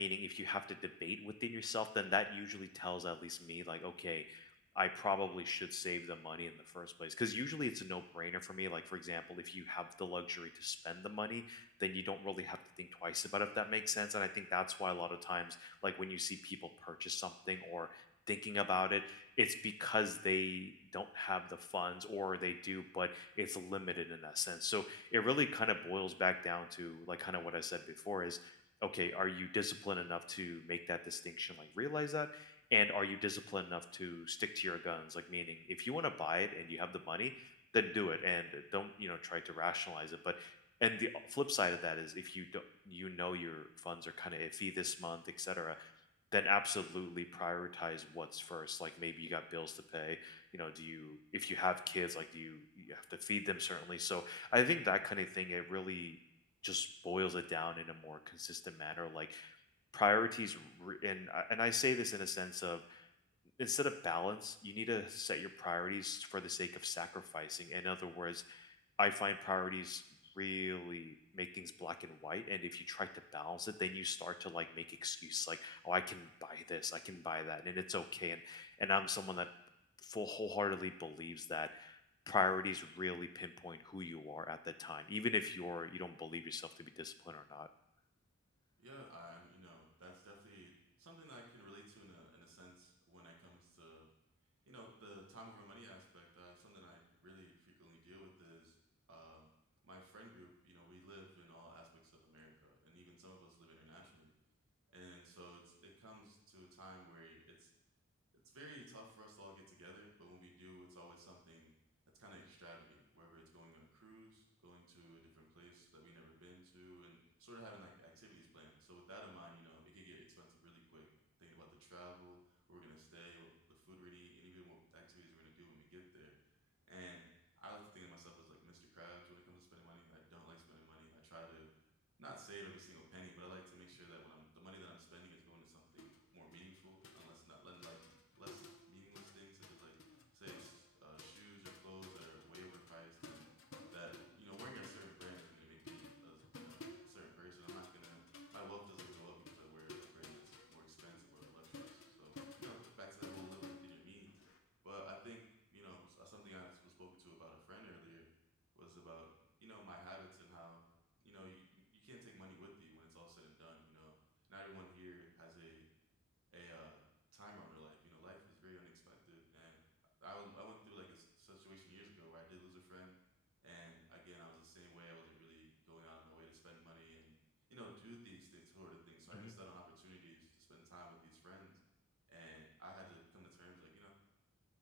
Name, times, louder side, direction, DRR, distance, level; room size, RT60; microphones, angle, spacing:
voice 1, 0.0-4.5 4.8-45.9 46.3-56.2 56.6-59.6 59.9-63.1 63.6-70.0 70.4-79.5 80.0-82.0 82.3-87.7 179.3-179.5, left 4 dB, 20° left, 11 dB, 0.3 m, -39 dB
voice 2, 88.8-94.1 94.7-98.7 99.1-99.5 99.8-104.3 104.9-107.7 108.3-111.7 112.2-121.1 121.4-126.3 126.9-127.2 127.5-131.7 132.2-143.5 143.9-154.3 154.8-155.4 155.7-158.2 158.7-159.3 159.6-160.8 161.2-164.2 164.5-165.9 166.5-167.0 167.3-169.8 170.2-173.2 173.6-177.4 177.7-181.7 182.3-184.1, right 1 dB, 75° right, 0 dB, 1.7 m, -58 dB
sound 1, 136.0-136.2 136.5-139.4 139.6-154.6, left 2 dB, 65° left, 0.9 m, -57 dB
11.5 x 5.5 x 3.7 m, 0.86 s
head